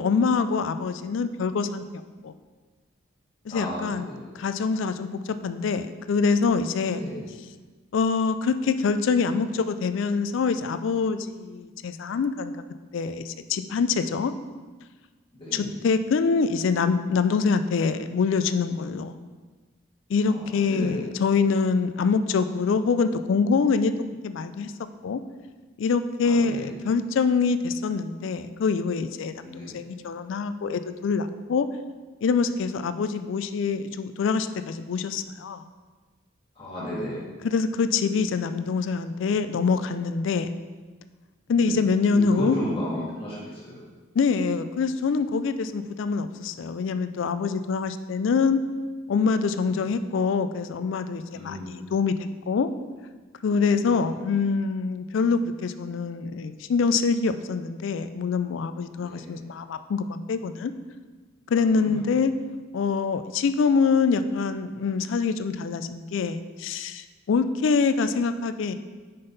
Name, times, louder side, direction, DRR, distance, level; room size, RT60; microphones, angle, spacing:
voice 1, 0.0-1.8 2.2-2.3 3.5-4.0 4.4-7.0 7.9-12.5 12.9-14.3 15.5-19.1 20.1-23.9 24.2-24.7 25.0-25.2 25.8-31.7 32.2-35.6 37.4-40.5 41.5-42.6 44.2-48.6 49.1-52.1 52.5-52.7 53.4-60.7 61.5-62.3 62.7-68.7, left 5 dB, 65° left, 11 dB, 0.3 m, -25 dB
voice 2, 3.5-4.3 6.9-7.2 15.4-15.7 20.2-21.1 26.2-26.8 29.4-29.9 36.6-37.3 41.5-43.9 49.7-49.9 51.3-51.9 53.7-54.0 59.0-59.4 61.5-62.3, equal, 25° left, -7 dB, 1.8 m, -35 dB
5.7 x 5.2 x 4.0 m, 1.3 s
head